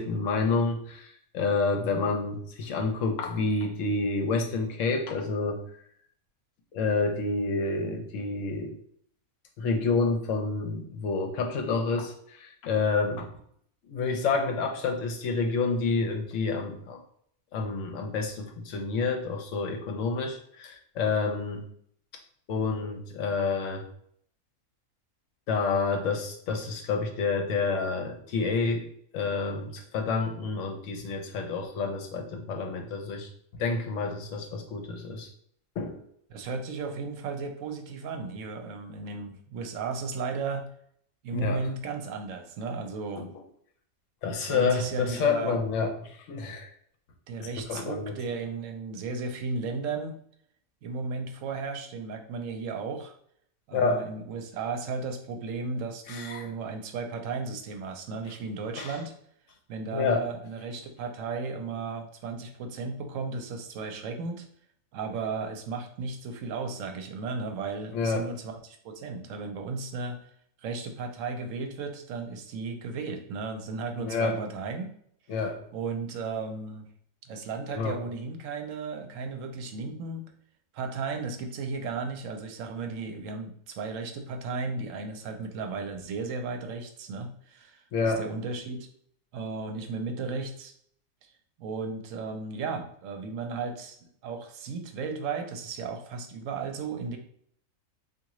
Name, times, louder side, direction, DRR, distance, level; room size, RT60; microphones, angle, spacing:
voice 1, 0.0-5.6 6.7-8.7 9.6-13.3 13.9-17.0 17.5-21.6 22.5-23.8 25.5-28.8 29.1-33.3 33.6-35.3 35.8-36.0 41.3-41.6 43.2-43.3 44.2-46.7 47.7-48.2 53.7-54.0 56.1-56.5 58.8-59.0 59.9-60.3 67.9-68.3 74.0-74.4 75.3-75.6 77.7-78.0 87.9-88.3, left 4 dB, 75° left, 5 dB, 1.0 m, -29 dB
voice 2, 36.3-40.6 41.2-43.3 44.5-45.6 47.3-50.2 50.8-53.1 53.7-59.1 59.7-64.5 64.9-70.2 70.6-74.9 75.7-76.9 77.3-80.3 80.7-88.8 89.3-90.7 91.6-94.0 94.2-97.2, right 4 dB, 75° right, 5 dB, 0.9 m, -35 dB
3.6 x 2.4 x 3.0 m, 0.65 s
omnidirectional pair, 1.4 m